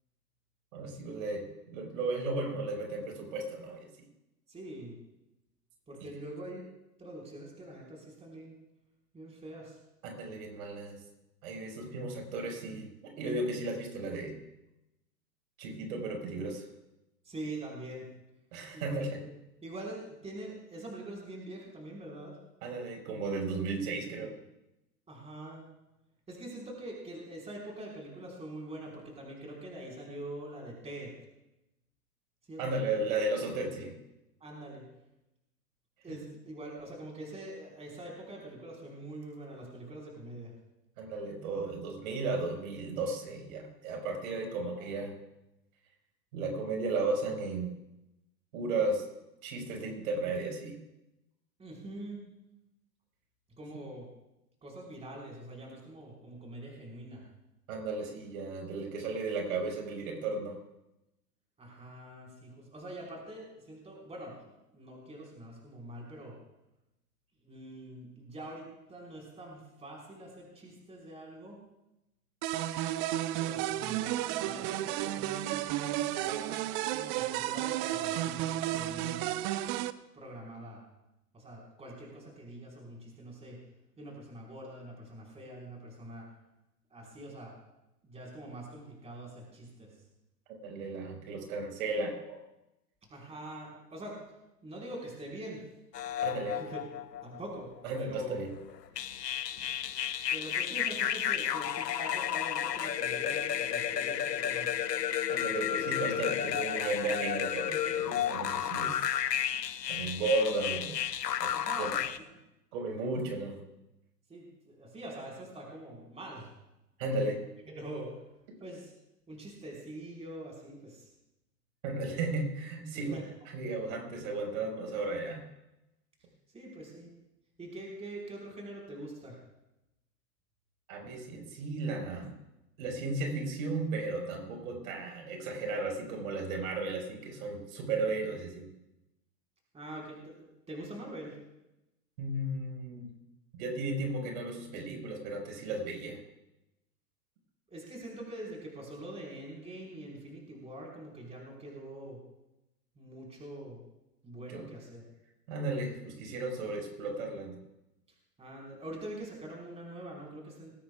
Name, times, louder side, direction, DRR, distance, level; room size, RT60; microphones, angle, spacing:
voice 1, 0.7-3.9 10.0-11.0 11.4-14.3 15.6-16.7 18.5-19.2 22.6-24.3 32.6-33.9 36.1-36.2 41.0-45.1 46.3-47.7 48.5-49.0 49.4-50.7 57.7-60.6 90.6-92.4 96.2-96.6 97.8-98.5 105.3-109.0 109.9-111.0 111.4-111.5 111.7-111.9 112.7-113.6 117.0-117.4 121.8-123.2 123.5-125.4 130.9-132.3 132.8-138.7 142.2-143.1 143.6-146.2 154.5-154.6 155.5-157.6, right 3 dB, 55° right, 1 dB, 5.1 m, -34 dB
voice 2, 4.5-5.0 5.9-6.7 7.0-8.6 9.1-9.8 17.2-18.1 18.7-19.3 19.6-22.4 25.1-25.7 26.3-31.1 32.5-33.1 34.4-34.8 36.0-40.5 44.7-45.0 51.6-52.2 53.6-54.1 54.6-57.3 61.6-64.4 64.7-66.4 67.4-71.6 73.4-79.3 80.1-80.8 81.3-83.6 84.0-86.3 86.9-87.5 88.0-89.9 93.1-94.2 94.6-95.6 96.5-96.9 97.2-97.7 98.0-98.4 100.3-104.7 111.5-112.0 112.9-113.2 114.3-116.5 117.7-118.1 118.6-118.9 119.3-121.1 122.9-123.2 126.5-127.1 127.6-129.4 139.7-141.4 147.7-152.2 152.9-153.8 154.2-155.0 158.4-160.7, right 1 dB, 10° right, -2 dB, 4.9 m, -44 dB
sound 1, 72.4-79.9, right 14 dB, 30° right, 0.6 m, -32 dB
sound 2, 95.9-97.6 98.4-112.2, left 10 dB, 75° left, 1.0 m, -32 dB
20.5 x 18.5 x 2.4 m, 0.92 s
hypercardioid pair, 110°, 49 cm